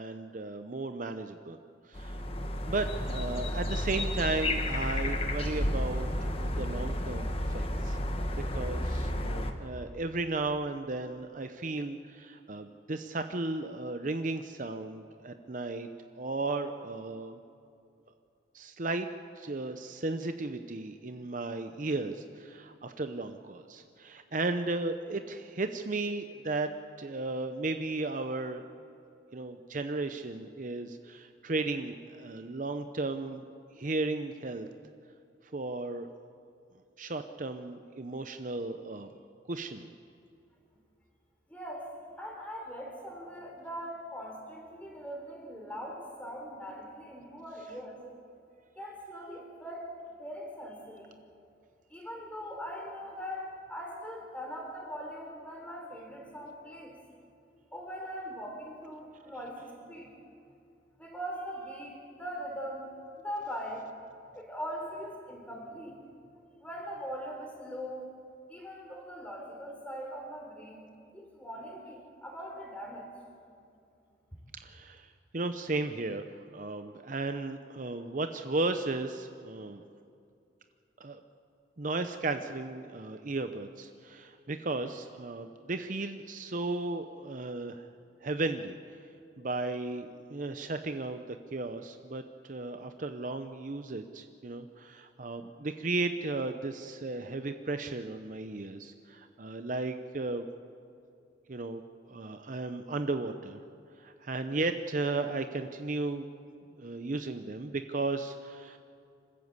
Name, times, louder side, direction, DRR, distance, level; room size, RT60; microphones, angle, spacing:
voice 1, 0.0-1.6 1.9-2.2 2.7-8.0 8.3-15.9 16.2-17.4 18.5-19.1 19.4-26.7 27.0-28.6 29.3-33.4 33.7-34.7 35.5-36.1 37.0-39.1 39.5-39.9 74.6-79.8 81.0-81.2 81.8-87.9 88.2-88.8 89.4-100.5 101.5-101.8 102.1-103.6 104.0-106.3 106.8-108.8, right 2 dB, 45° right, 8 dB, 0.7 m, -35 dB
sound 1, 1.9-9.5, left 1 dB, 30° left, 1.4 m, -32 dB
voice 2, 41.5-48.0 48.8-49.9 50.2-51.1 51.9-57.0 57.7-60.1 61.0-62.9 63.1-63.9 64.3-66.0 66.6-68.1 68.5-73.1 73.5-73.6, equal, 5° left, 0 dB, 3.9 m, -41 dB
26.0 x 14.0 x 8.1 m, 2.5 s
head